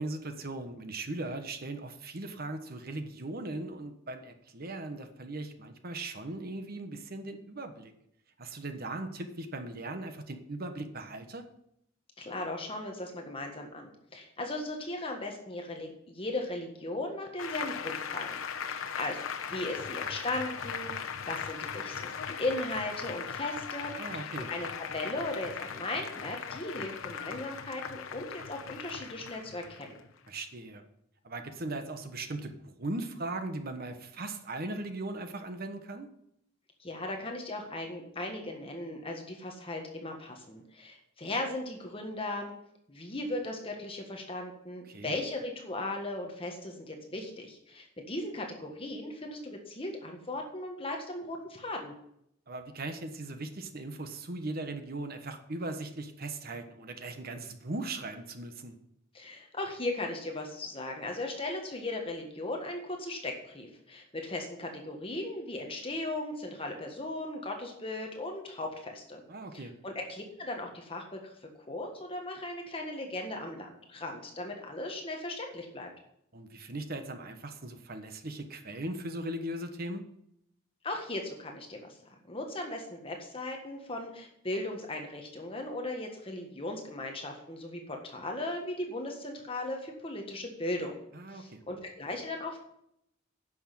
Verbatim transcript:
In Situationen, meine Schüler, die stellen oft viele Fragen zu Religionen und beim Erklären, da verliere ich manchmal schon irgendwie ein bisschen den Überblick. Hast du denn da einen Tipp, wie ich beim Lernen einfach den Überblick behalte? Klar, doch schauen wir uns das mal gemeinsam an. Also sortiere am besten jede Reli- jede Religion nach denselben Grundfragen. Also, wie ist sie entstanden? Was sind die wichtigsten Inhalte und Feste? Ah, okay. Eine Tabelle oder jetzt ein Mindmap, die hilft, Gemeinsamkeiten und jetzt auch Unterschiede schnell zu erkennen. Verstehe. Aber gibt es denn da jetzt auch so bestimmte Grundfragen, die man bei fast allen Religionen einfach anwenden kann? Ja, da kann ich dir auch eigen, einige nennen, also die fast halt immer passen. Wer sind die Gründer? Wie wird das Göttliche verstanden? Okay. Welche Rituale und Feste sind jetzt wichtig? Mit diesen Kategorien findest du gezielt Antworten und bleibst am roten Faden. Aber wie kann ich denn jetzt diese wichtigsten Infos zu jeder Religion einfach übersichtlich festhalten, ohne gleich ein ganzes Buch schreiben zu müssen? Auch hier kann ich dir was zu sagen. Also erstelle zu jeder Religion einen kurzen Steckbrief mit festen Kategorien wie Entstehung, zentrale Person, Gottesbild und Hauptfeste. Ah, okay. Und erkläre dann auch die Fachbegriffe kurz oder mache eine kleine Legende am Land, Rand, damit alles schnell verständlich bleibt. Und wie finde ich da jetzt am einfachsten so verlässliche Quellen für so religiöse Themen? Auch hierzu kann ich dir was sagen. Nutze am besten Webseiten von Bildungseinrichtungen oder jetzt Religionsgemeinschaften sowie Portale wie die Bundeszentrale für politische Bildung. Ah, okay. Und vergleiche dann auch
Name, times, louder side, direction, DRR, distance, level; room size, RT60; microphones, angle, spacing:
voice 1, 0.0-7.9 8.4-11.4 23.9-24.5 30.3-30.8 31.2-36.1 44.9-45.2 52.5-58.8 69.3-69.7 76.3-80.1 91.1-91.6, right 2 dB, 50° right, 7 dB, 1.2 m, -39 dB
voice 2, 12.2-18.4 18.7-22.1 22.4-24.2 24.5-30.0 36.8-42.5 42.9-51.9 59.1-69.2 69.5-71.3 71.7-75.9 80.8-81.9 82.3-91.0 91.3-92.6, left 2 dB, 25° left, 2 dB, 1.6 m, -37 dB
Applause, 17.4-30.4, left 7 dB, 90° left, 0.9 m, -39 dB
10.5 x 6.4 x 7.7 m, 0.75 s
head